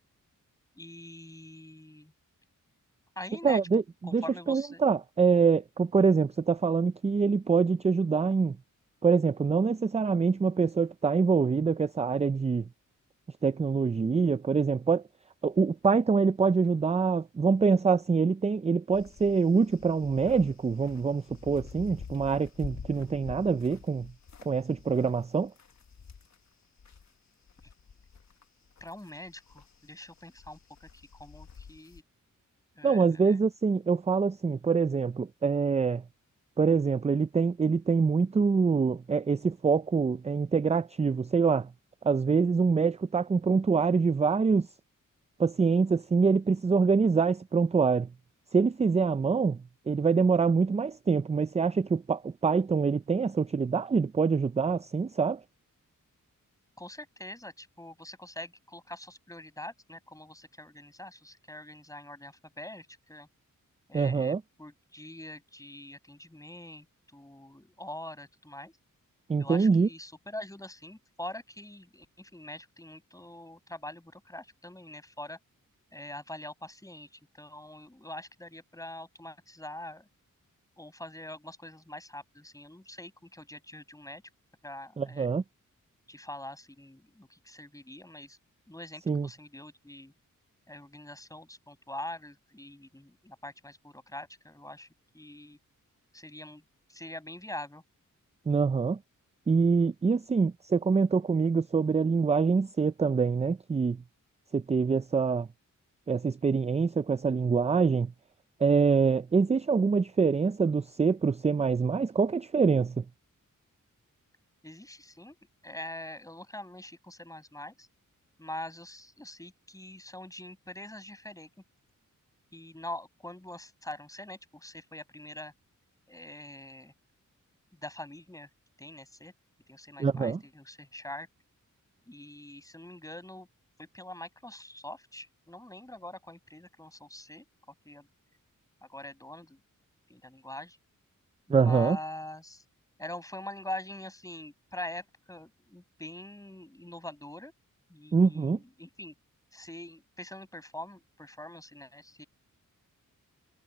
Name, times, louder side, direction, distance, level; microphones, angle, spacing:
voice 1, 0.8-2.1 3.2-3.6 4.0-4.8 28.8-32.0 32.8-33.4 56.8-63.3 63.9-68.7 69.4-75.4 75.9-80.1 80.8-84.2 84.6-85.3 86.1-88.4 88.7-90.1 90.7-94.9 95.1-95.6 96.1-96.6 96.9-97.8 114.6-115.4 115.6-117.9 118.4-121.5 122.5-125.5 126.1-126.9 127.7-128.5 128.8-129.3 129.7-131.3 132.1-133.5 133.8-137.4 137.8-138.1 138.8-139.6 140.1-140.8 141.5-142.6 143.0-147.5 147.9-149.1 149.5-152.2, left 1 dB, 10° left, 7.6 m, -44 dB
voice 2, 3.4-3.8 4.1-8.6 9.0-12.7 13.4-15.0 15.4-24.1 24.5-25.5 32.8-36.0 36.6-41.7 42.0-44.7 45.4-48.1 48.5-49.6 49.9-55.4 63.9-64.4 69.3-69.9 85.0-85.4 89.1-89.3 98.5-99.0 99.5-104.0 104.5-105.5 106.1-108.1 108.6-113.0 130.0-130.4 141.5-142.0 148.1-148.6, right 5 dB, 20° right, 0.3 m, -25 dB
sound 1, 18.9-27.1 27.4-32.0, left 6 dB, 55° left, 1.3 m, -48 dB
wide cardioid pair, 135°, 32 cm